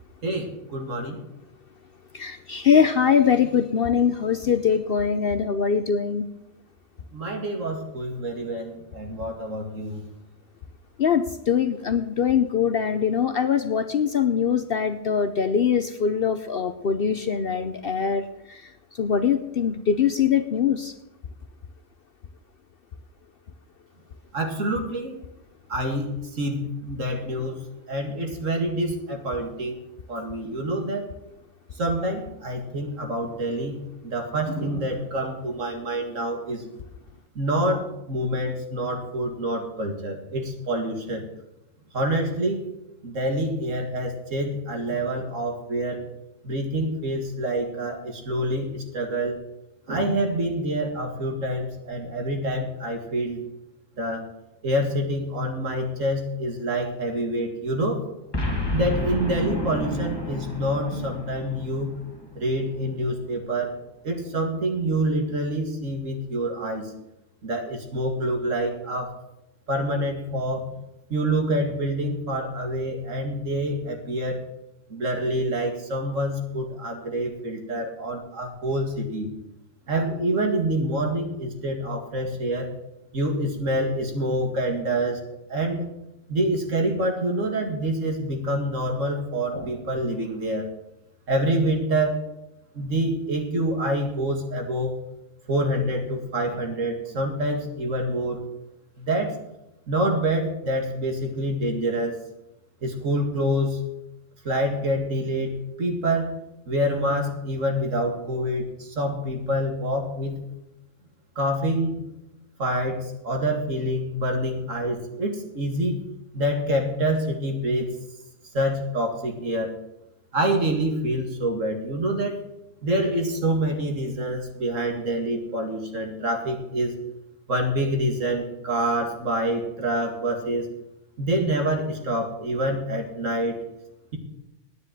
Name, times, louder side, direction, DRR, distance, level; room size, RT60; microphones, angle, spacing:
voice 1, 0.2-1.2 7.1-10.0 24.3-25.1 25.7-27.6 27.9-29.8 30.1-31.1 31.8-36.6 37.4-41.2 41.9-42.6 43.0-46.0 46.4-49.4 49.9-53.4 54.0-54.3 54.6-58.0 58.7-61.9 62.4-63.8 64.0-66.8 67.4-69.1 69.7-70.8 71.1-74.4 74.9-79.3 79.9-82.7 83.1-85.2 85.5-85.9 86.3-90.7 91.3-92.2 92.7-95.0 95.5-98.4 99.0-99.4 99.9-102.1 102.8-103.8 104.4-105.5 105.8-106.3 106.7-110.4 111.4-112.0 112.6-116.0 116.3-117.9 118.5-119.7 120.3-122.4 122.8-126.9 127.5-130.7 131.2-133.6, right 1 dB, 65° right, 3 dB, 2.4 m, -26 dB
voice 2, 2.1-6.3 11.0-18.6 19.0-20.9, left 7 dB, 55° left, 10 dB, 0.7 m, -22 dB
Boom, 58.3-62.7, left 2 dB, 20° left, 1.8 m, -30 dB
10.0 x 9.7 x 7.8 m, 0.92 s
omnidirectional pair, 1.4 m